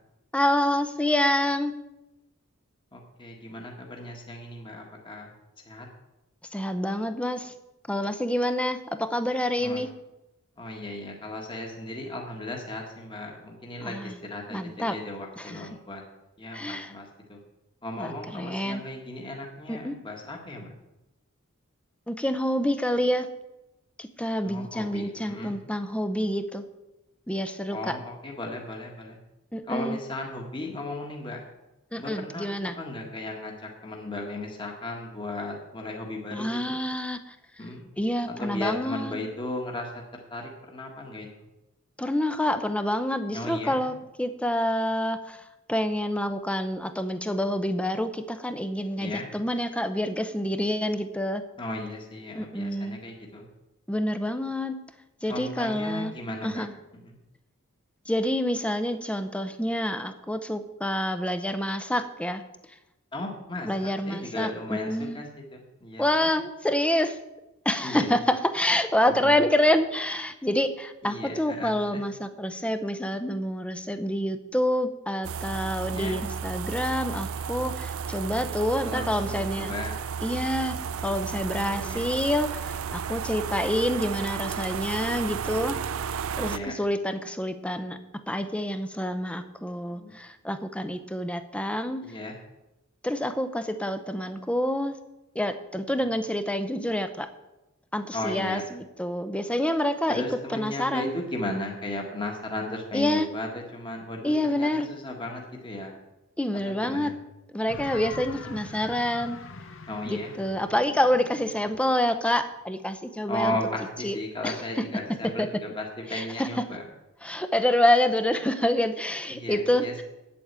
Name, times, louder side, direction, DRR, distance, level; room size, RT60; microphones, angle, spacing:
voice 1, 0.3-1.7 6.5-7.5 7.9-9.9 13.8-14.2 14.5-15.0 15.4-15.7 16.5-16.9 18.0-18.8 19.7-20.0 22.1-23.3 24.0-26.6 27.3-27.9 29.5-30.0 31.9-32.8 36.3-37.3 38.0-39.2 42.0-45.4 45.7-51.4 52.4-53.0 53.9-54.8 55.2-56.1 56.4-56.7 58.1-62.4 63.6-65.2 66.0-67.2 67.6-79.7 80.2-85.8 86.4-88.0 88.3-92.0 93.0-95.0 95.3-97.3 97.9-100.2 100.5-101.1 102.9-103.3 104.2-104.9 106.4-107.1 107.5-109.4 110.1-113.6 114.0-114.2 114.4-114.8 115.4-115.5 116.1-116.7 117.2-120.0, left 1 dB, 5° left, 10 dB, 0.7 m, -27 dB
voice 2, 2.9-5.3 5.7-5.9 9.6-9.8 10.6-16.0 16.4-17.4 17.8-20.7 24.4-25.5 27.7-29.2 29.7-31.4 32.0-32.5 32.8-33.5 33.8-36.8 37.6-37.9 38.3-39.9 40.3-41.3 43.3-43.8 49.0-49.3 51.6-53.4 55.3-56.6 57.0-57.2 63.1-65.3 65.5-66.0 67.8-68.1 69.1-69.3 71.0-72.0 75.6-76.2 78.8-79.9 81.5-82.0 86.4-86.8 90.0-90.1 92.0-92.3 98.1-98.6 100.1-105.9 106.5-107.1 109.9-110.3 113.3-116.8 119.3-120.0, left 1 dB, 25° left, 1 dB, 1.6 m, -35 dB
sound 1, 75.2-86.6, right 7 dB, 75° right, 0.5 m, -33 dB
sound 2, 107.7-112.6, left 3 dB, 65° left, 1.0 m, -42 dB
8.8 x 8.6 x 8.1 m, 0.98 s
head